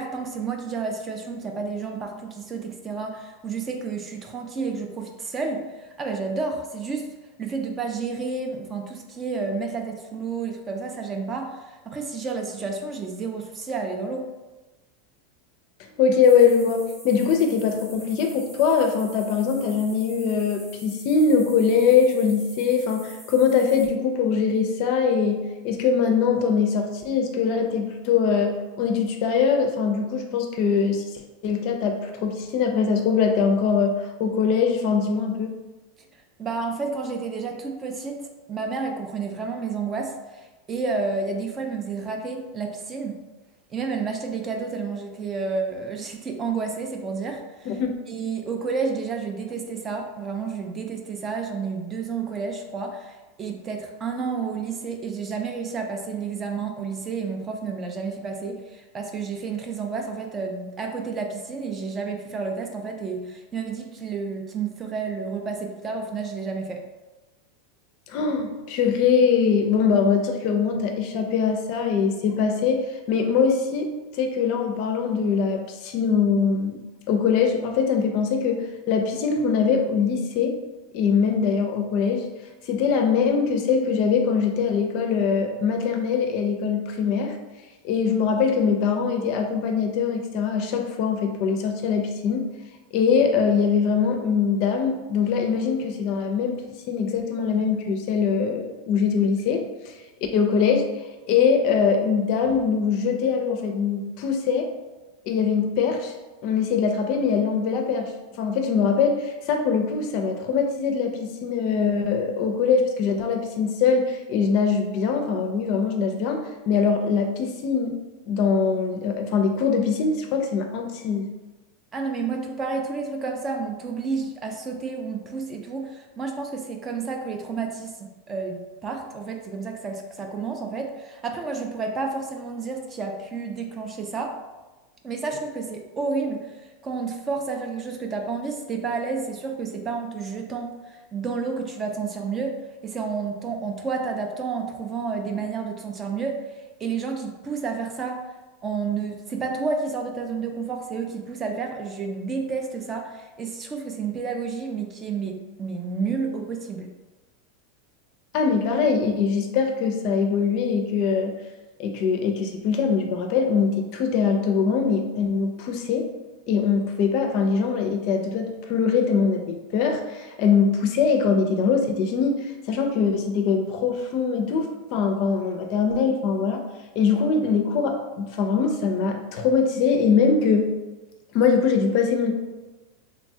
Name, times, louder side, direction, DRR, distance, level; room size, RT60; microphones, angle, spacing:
voice 1, 0.0-7.1 7.4-14.3 36.4-38.2 38.5-43.2 43.7-47.7 48.1-66.8 121.9-134.3 135.0-142.6 142.8-146.4 146.8-148.3 148.6-156.9, right 4 dB, 25° right, 3 dB, 0.4 m, -30 dB
voice 2, 16.0-35.5 47.7-47.9 68.1-76.8 77.1-80.6 80.9-82.3 82.7-87.3 87.8-92.4 92.9-96.6 96.9-99.9 100.3-100.9 101.3-104.7 105.3-106.1 106.4-108.1 108.4-118.0 118.3-121.3 158.3-161.3 161.8-166.1 166.5-176.6 177.0-180.7 181.3-182.3, left 6 dB, 55° left, 4 dB, 0.4 m, -22 dB
sound 1, 16.2-23.9, equal, 5° right, 0.8 m, -46 dB
3.0 x 2.2 x 2.7 m, 1.2 s
supercardioid pair, 135°, 0 cm